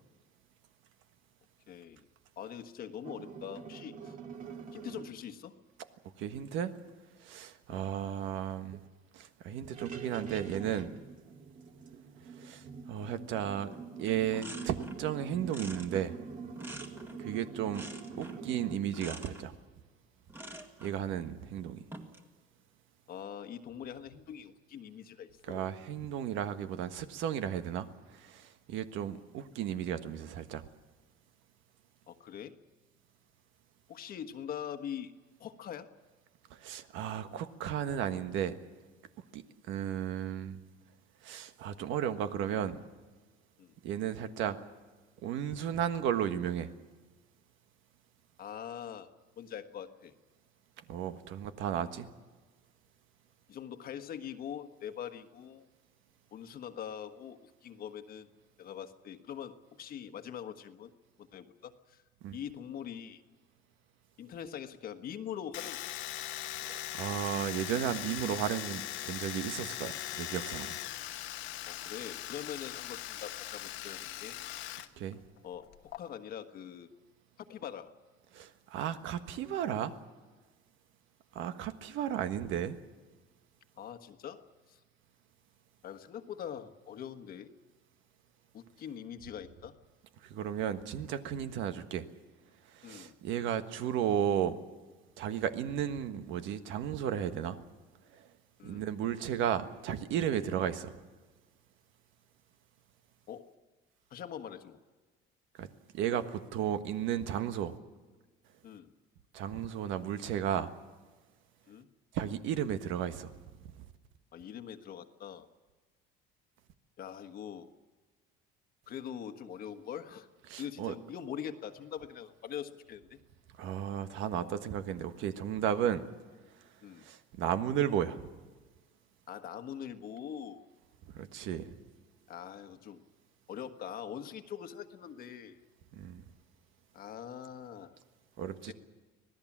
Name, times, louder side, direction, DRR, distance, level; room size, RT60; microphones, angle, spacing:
voice 1, 1.7-2.1 2.4-4.1 4.7-5.5 7.7-7.9 17.2-17.4 23.1-25.6 32.1-32.6 33.9-35.1 35.4-35.9 43.6-43.7 48.4-49.1 49.4-50.1 53.5-55.7 56.3-58.3 58.6-60.9 61.2-62.0 62.3-63.2 64.2-65.8 71.7-74.4 75.4-75.7 76.0-76.9 77.4-77.9 83.8-84.8 85.8-87.5 88.5-89.7 92.8-93.2 98.6-98.8 103.3-103.5 104.1-104.8 108.6-108.9 111.7-111.9 114.3-115.5 117.0-117.7 118.9-120.3 120.6-123.2 126.8-127.1 129.3-130.7 132.3-133.0 133.5-135.6 136.9-138.0 138.6-138.7, left 9 dB, 50° left, 9 dB, 1.4 m, -43 dB
sound 1, 3.0-5.1 7.8-7.9 8.2-8.3 8.7-8.8 9.5-18.8, right 5 dB, 45° right, 2.2 m, -45 dB
voice 2, 6.2-6.7 7.2-8.8 9.1-10.9 12.4-13.7 14.0-16.2 17.2-17.8 18.2-19.5 20.8-21.8 25.5-30.6 36.5-38.6 39.3-40.6 41.2-42.8 43.8-44.6 45.2-46.7 50.9-52.1 62.2-62.4 66.6-70.8 75.0-75.2 78.3-79.9 81.3-82.8 90.2-92.1 92.7-94.6 95.2-97.6 98.1-98.3 98.6-101.0 105.6-105.7 105.9-107.7 109.3-110.7 112.1-113.3 113.8-113.9 120.5-120.9 123.6-126.0 127.0-128.2 131.1-131.7 135.9-136.2 138.4-138.7, right 9 dB, 75° right, 9 dB, 1.5 m, -34 dB
sound 2, 13.7-13.9 14.1-15.1 15.5-17.3 17.7-18.5 18.9-19.5 20.3-21.0 21.8-22.3, right 1 dB, 10° right, 1.8 m, -46 dB
Domestic sounds home sounds, 65.5-74.9 75.1-76.0, left 14 dB, 80° left, 1.2 m, -40 dB
25.5 x 18.0 x 7.4 m, 1.3 s
cardioid pair, 150°, 20 cm